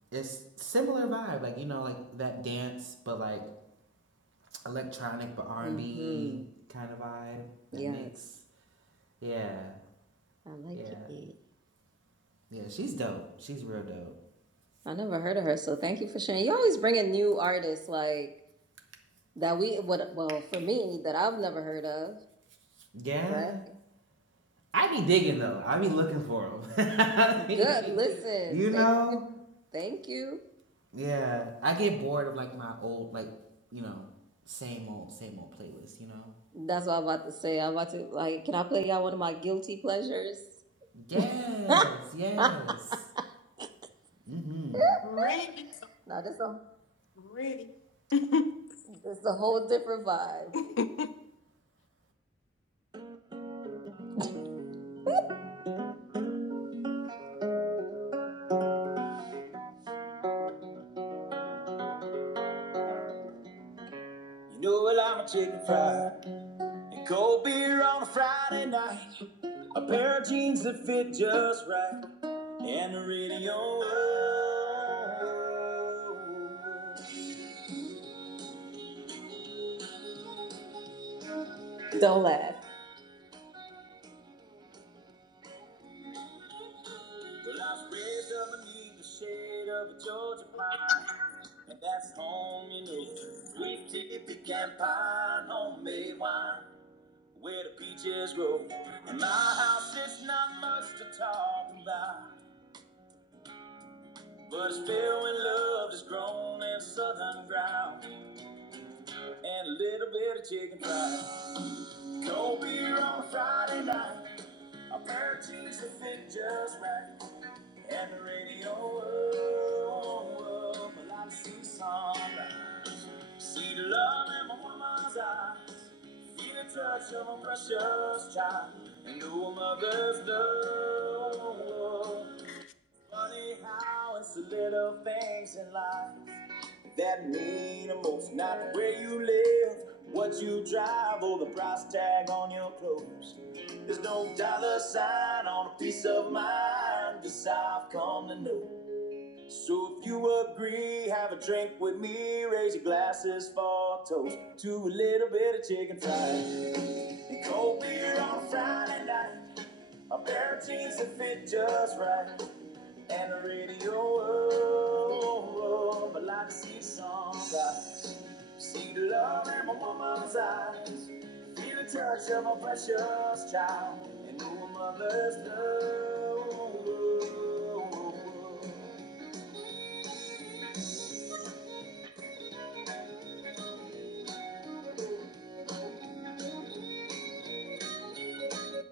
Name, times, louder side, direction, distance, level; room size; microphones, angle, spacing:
voice 1, 0.1-3.4 4.5-6.4 6.7-8.2 9.2-9.9 10.7-11.1 12.5-14.1 22.8-23.6 24.7-27.9 28.5-29.2 30.9-33.3 33.7-34.1 34.5-36.3 40.9-42.8 44.3-44.9, right 2 dB, 90° right, 1.0 m, -32 dB
voice 2, 5.6-6.5 7.7-8.1 10.5-10.8 11.1-11.3 14.9-18.3 19.4-22.2 23.3-23.5 27.6-28.8 29.7-30.4 36.5-40.4 41.1-41.2 41.7-41.9 42.4-42.5 42.9-43.3 43.6-43.7 44.7-45.4 46.1-46.6 48.9-50.5 52.9-97.1 97.4-132.6 133.1-188.8, right 3 dB, 25° right, 0.4 m, -33 dB
voice 3, 45.1-45.7 47.2-47.7 48.1-48.5 50.5-51.1 90.5-91.0 92.9-93.0 132.5-132.6, left 5 dB, 85° left, 0.5 m, -31 dB
8.5 x 6.7 x 5.5 m
head